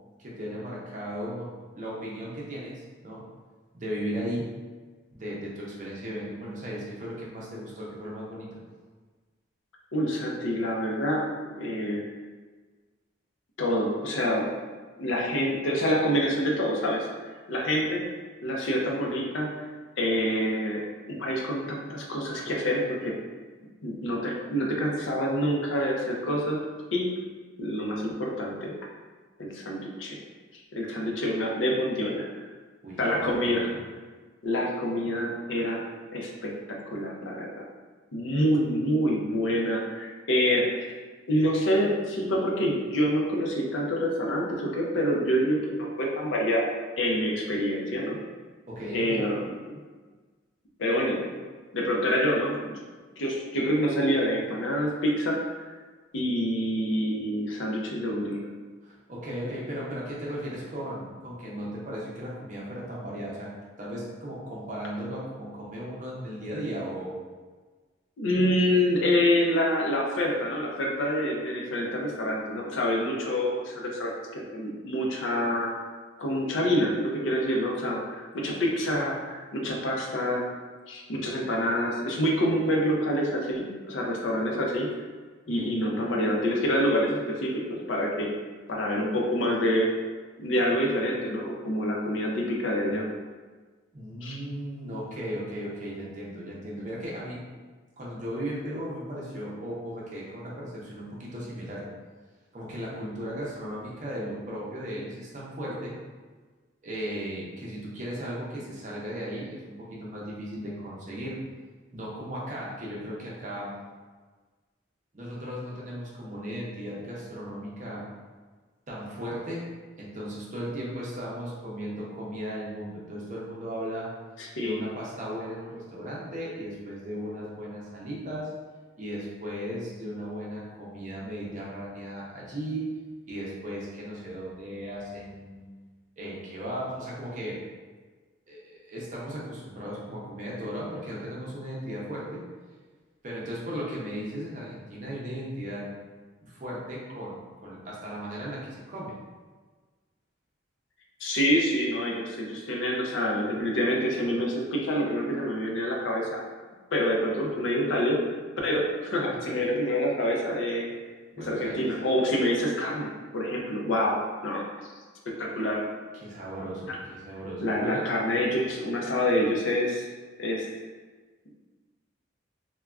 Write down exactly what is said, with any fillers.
que te haya marcado la opinión que tienes, ¿no? De vivir ahí, de, de tu experiencia de vivir en Buenos Aires. ¿Qué fue lo que más te gustó? ¿Qué fue lo más bonito? Uy, Santi, la verdad, eh, todo. O sea, la gente, o sea, la combinación de todo, ¿sabes? La gente, la ciudad tan bonita, eh, un país con tantas cosas que hacer porque no te, no te cansabas nunca de hacer cosas y lo más importante, el sándwich. El sándwich era una de Bondiola. O Uy, sea, la comida. claro. La comida era espectacular, la verdad. Muy, muy buena. Eh, no sé si fue porque yo no conocí tantos restaurantes o qué, pero yo diría que no fue tan variada en mi experiencia, ¿no? Ok, ok. Eh, pero bueno, de pronto era yo, ¿no? Yo, yo creo que no salía de empanadas, pizza y sándwiches de bondiola. Ok, ok, pero, pero ¿a qué te refieres con, con que no te pareció que la comida fuera tan variada? O sea, tal vez como comparándolo a como come uno en el día a día o... Mm, eh, la, la oferta, ¿no? La oferta de, de diferentes restaurantes, ¿no? Sabes, muchos restaurantes que hacen mucha, con mucha harina, lo que quiero decir, ¿no? O sea, mucha pizza, mucha pasta, muchas empanadas. Es muy común ver locales así, o sea, restaurantes así, y, y no tan variados. Tienes que ir a lugares específicos para que, para ver un poco más de, de algo diferente, ¿no? Como la comida típica de allá. Mm, ok, ok, ok, ya entiendo, ya entiendo. Mira que a mí, cuando yo viví en Perú, a mí me pareció, o, o me quedé con una percepción un poquito similar, como que la cultura gastronómica de lo propio de ellos es tan fuerte eh, que si tú quieres algo que se salga de ahí, es un poquito más difícil de conseguir. No como acá, que yo creo que acá nosotros no tenemos como una identidad gastronómica tan fuerte, entonces todo el tiempo estamos comiendo comida del mundo. Entonces todo el mundo habla de Sí, una pasta buena en un restaurante y después de unas buenas salitas y después de una buena comida mediterránea allí y después que no sé dónde hacen eh, kebabs. O sea, como que eh, estamos acostumbrados como a comida de todo lado porque no tenemos una identidad fuerte. Pero entonces por lo que me dices, en Argentina hay una identidad fuerte con, con hasta la manera en la que se come. sí, sí, no, ellos, ellos tienen, o sea, definitivamente si a mí me dices pizza, lo primero que se me viene a la cabeza, pero de pronto porque no hay en Italia, pero si me viene primero a la cabeza eh, es Buenos Argentina. Aires. O si me dices carne, por ejemplo, wow, no, espectacular. Qué sabroso, qué sabroso. La, la Mira, carne de ellos, un asado de ellos es, es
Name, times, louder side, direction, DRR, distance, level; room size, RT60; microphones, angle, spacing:
voice 1, 0.2-3.3 3.7-4.5 5.1-8.6 32.8-33.8 48.7-49.3 58.8-67.2 85.6-85.8 93.9-97.5 98.0-101.9 102.5-106.0 106.8-111.4 111.9-113.8 115.1-118.1 118.9-119.7 120.0-124.2 124.6-128.6 129.0-132.9 133.3-135.6 136.2-137.6 138.5-142.5 143.2-145.9 146.4-149.2 161.3-161.9 166.1-168.1, equal, 40° right, -5 dB, 0.5 m, -36 dB
voice 2, 9.9-12.1 13.6-14.5 15.0-17.1 17.5-18.0 18.4-19.7 20.0-20.8 21.1-23.2 23.8-26.6 26.9-27.1 27.6-28.7 29.4-30.2 30.5-32.2 33.0-33.7 34.4-35.8 36.1-37.6 38.1-40.9 41.3-48.2 48.9-49.4 50.8-51.4 51.7-52.7 53.2-55.4 56.1-58.5 68.2-75.7 76.2-80.5 80.9-84.9 85.5-88.3 88.7-89.9 90.4-93.0 94.2-94.4 124.4-124.8 151.2-156.4 156.9-158.2 158.6-160.9 161.4-164.7 165.4-165.9 166.9-167.0 167.6-170.1 170.4-170.7, equal, 85° left, -1 dB, 0.5 m, -27 dB
3.3 x 2.1 x 2.3 m, 1.4 s
head